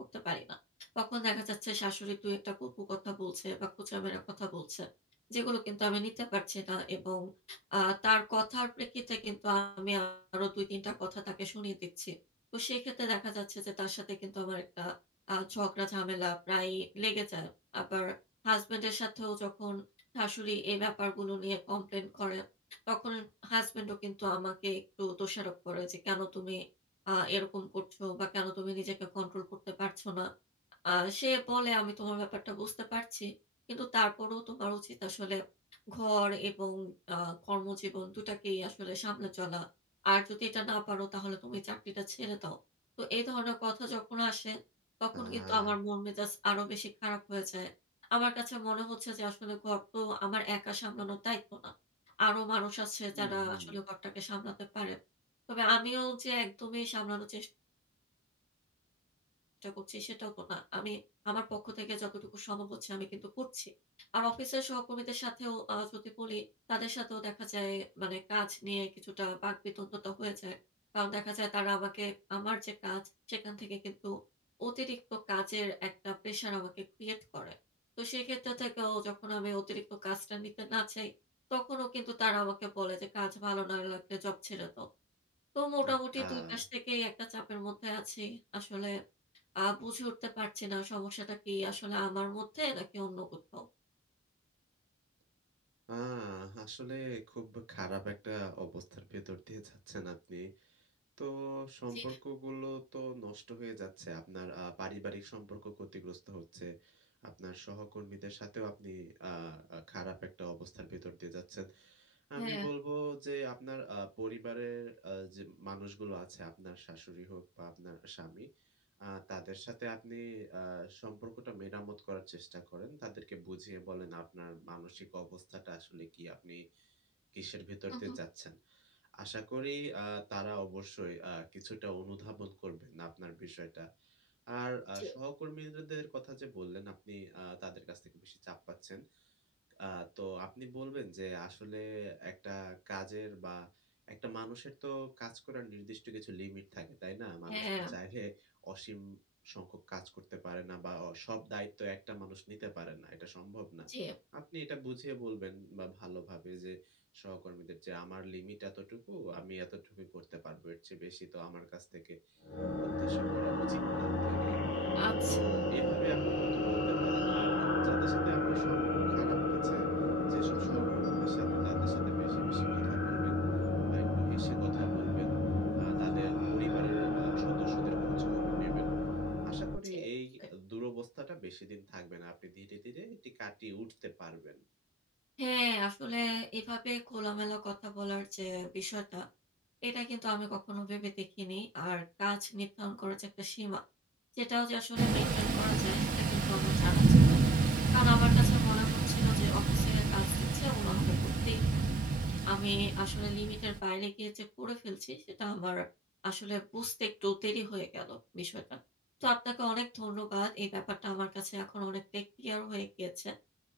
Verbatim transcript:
করতে পারি না। তখন দেখা যাচ্ছে শাশুড়ি দুই এক টা কটু কথা বলছে বা খোঁচা মেরা কথা বলছে। যেগুলো কিন্তু আমি নিতে পারছি না এবং আ তার কথার প্রেক্ষিতে কিন্তু আমি আরো দুই তিন টা কথা তাকে শুনিয়ে দিচ্ছি। তো সেক্ষেত্রে দেখা যাচ্ছে যে তার সাথে কিন্তু আমার একটা আ ঝগড়া ঝামেলা প্রায়ই লেগে যায়। আবার হাসব্যান্ড এর সাথেও যখন শাশুড়ি এই ব্যাপারগুলো নিয়ে কমপ্লেইন করে, তখন হাসব্যান্ড ও কিন্তু আমাকে একটু দোষারোপ করে যে, "কেন তুমি আ এরকম করছো বা কেন তুমি নিজেকে কন্ট্রোল করতে পারছো না?" আ সে বলে, "আমি তোমার ব্যাপারটা বুঝতে পারছি। কিন্তু তারপরেও তোমার উচিত আসলে ঘর এবং আ কর্মজীবন দুই টাকেই আসলে সামলে চলা। আর যদি এটা না পারো তাহলে তুমি চাকরিটা ছেড়ে দাও।" তো এই ধরনের কথা যখন আসে, তখন কিন্তু হ্যাঁ, আমার মন মেজাজ আরো বেশি খারাপ হয়ে যায়। আমার কাছে মনে হচ্ছে যে আসলে ঘর তো আমার একা সামলানোর দায়িত্ব না। আরো মানুষ আছে হুম, যারা হুম। আসলে ঘরটাকে সামলাতে পারে। তবে আমিও যে একদমই সামলানোর চেষ্টা করছি সেটাও তো না। আমি আমার পক্ষ থেকে যতটুকু সম্ভব হচ্ছে আমি কিন্তু করছি। আর অফিসের সহকর্মীদের সাথেও আ যদি বলি, তাদের সাথেও দেখা যায় মানে কাজ নিয়ে কিছুটা বাকবিতণ্ডতা হয়ে যায়। কারণ দেখা যায় তারা আমাকে আমার যে কাজ সেখান থেকে কিন্তু অতিরিক্ত কাজের একটা প্রেশার আমাকে ক্রিয়েট করে। তো সেক্ষেত্রে থেকেও যখন আমি অতিরিক্ত কাজটা নিতে না চাই, তখনও কিন্তু তারা আমাকে বলে যে, "কাজ ভালো না লাগলে জব ছেড়ে দাও।" তো মোটামুটি আচ্ছা। দুই পাশ থেকেই একটা চাপের মধ্যে আছি। আসলে আ বুঝে উঠতে পারছি না সমস্যাটা কি আসলে আমার মধ্যে নাকি অন্য কোথাও? আ আসলে খুব খারাপ একটা অবস্থার ভেতর দিয়ে যাচ্ছেন আপনি। তো জি। সম্পর্কগুলো তো নষ্ট হয়ে যাচ্ছে। আপনার আ পারিবারিক সম্পর্ক ক্ষতিগ্রস্ত হচ্ছে। আপনার সহকর্মীদের সাথেও আপনি আ আ খারাপ একটা অবস্থার ভেতর দিয়ে যাচ্ছেন। আমি হ্যাঁ, বলব যে আপনার আ পরিবারের আ যে মানুষগুলো আছে, আপনার শাশুড়ি হোক বা আপনার স্বামী, আ তাদের সাথে আপনি আ সম্পর্কটা মেরামত করার চেষ্টা করেন। তাদেরকে বুঝিয়ে বলেন আপনার মানসিক অবস্থাটা আসলে কি, আপনি কিসের ভেতর হু, হু, দিয়ে যাচ্ছেন। আশা করি আ তারা অবশ্যই আ কিছুটা অনুধাবন করবেন আপনার বিষয়টা। আর আ জি, সহকর্মীদের কথা যে বললেন আপনি আ তাদের কাছ থেকে বেশি চাপ পাচ্ছেন। আ তো আপনি বলবেন যে আসলে একটা কাজের বা একটা মানুষের তো কাজ করার নির্দিষ্ট কিছু লিমিট থাকে, তাই না? মানুষ তো হ্যাঁ, চাইলে অসীম সংখ্যক কাজ করতে পারে না বা অ সব দায়িত্ব একটা মানুষ নিতে পারে না। এটা সম্ভব না। জি, আপনি এটা বুঝিয়ে বলবেন বা ভালোভাবে যে সহকর্মীদের যে আমার লিমিট এতটুকু, আমি এতটুকুই করতে পারবো। এর চেয়ে বেশি তো আমার কাছ থেকে প্রত্যাশা করা উচিত না। এ আচ্ছা, তো এভাবে আপনি কিন্তু বলতে পারেন। আর যাদের সাথে আপনার সম্পর্ক খারাপ হয়েছে, যেসব হু, হু, সহকর্মীদের সাথে, তাদের সাথে বেশি, বেশি কথা বলবেন বা একটু হেসে কথা বলবেন। আ তাদের পরিবারের আ সদস্যদের খোঁজখবর নেবেন। আশা করি জি, এই অবশ্যই। দুরবস্থাটা বেশিদিন থাকবে না। আপনি ধীরে, ধীরে এটি কাটিয়ে উঠতে পারবেন। হ্যাঁ, আসলে এভাবে খোলামেলা কথা বলার যে বিষয়টা, এটা কিন্তু আমি কখনো ভেবে দেখিনি। আর কাজ নির্ধারণ করার যে একটা সীমা, সেটাও যে আসলে মেইনটেইন করা যায় সেটা কিন্তু আমার জানা ছিল না। কারণ আমার কাছে মনে হচ্ছিল যে অফিস থেকে কাজ দিচ্ছে ওগুলো আমাকে করতেই হবে। আমি আসলে লিমিটের বাইরে গিয়ে যে করে ফেলছি সেটা আমার আসলে বুঝতে একটু দেরি হয়ে গেল বিষয়টা। তো আপনাকে অনেক ধন্যবাদ। এই ব্যাপারটা আমার কাছে এখন অনেকটাই ক্লিয়ার হয়ে গিয়েছে।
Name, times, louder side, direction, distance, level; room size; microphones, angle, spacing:
voice 1, 0.1-0.4 1.0-4.9 5.3-12.1 12.5-14.9 15.3-18.1 18.4-19.8 20.1-22.4 22.9-26.6 27.1-30.3 30.8-33.3 33.7-35.4 35.9-39.6 40.0-42.6 43.0-44.6 45.0-47.7 48.1-51.4 52.2-55.0 55.5-57.5 59.6-61.0 61.2-63.6 64.1-65.9 66.2-66.4 66.7-68.9 69.2-70.5 70.9-73.0 73.3-74.2 74.6-76.7 77.0-77.5 78.0-81.1 81.5-84.9 85.5-89.0 89.5-93.3 93.5-93.7 101.9-102.0 112.4-112.7 127.9-128.2 135.0-135.1 147.5-148.0 153.9-154.1 164.9-165.4 170.5-170.9 179.9-180.1 185.4-189.3 189.8-193.8 194.4-197.0 197.3-197.5 197.9-201.0 201.4-201.6 202.4-205.8 206.2-208.8 209.2-213.3, left 1 dB, 30° left, 0.8 m, -36 dB
voice 2, 45.1-45.7 53.1-53.8 85.8-86.6 95.9-100.5 101.2-118.5 119.0-126.6 127.3-133.9 134.5-138.5 138.8-139.0 139.8-143.7 144.1-148.3 148.6-149.2 149.4-150.0 150.3-153.9 154.3-156.8 157.1-162.2 162.8-164.6 165.2-169.9 170.2-173.4 173.8-175.4 175.8-178.9 179.4-184.6, right 3 dB, 80° right, 0.8 m, -44 dB
sound 1, 162.5-179.8, left 2 dB, 70° left, 0.6 m, -32 dB
Thunder / Rain, 195.0-203.8, right 3 dB, 45° right, 0.4 m, -28 dB
2.5 x 2.1 x 3.3 m
head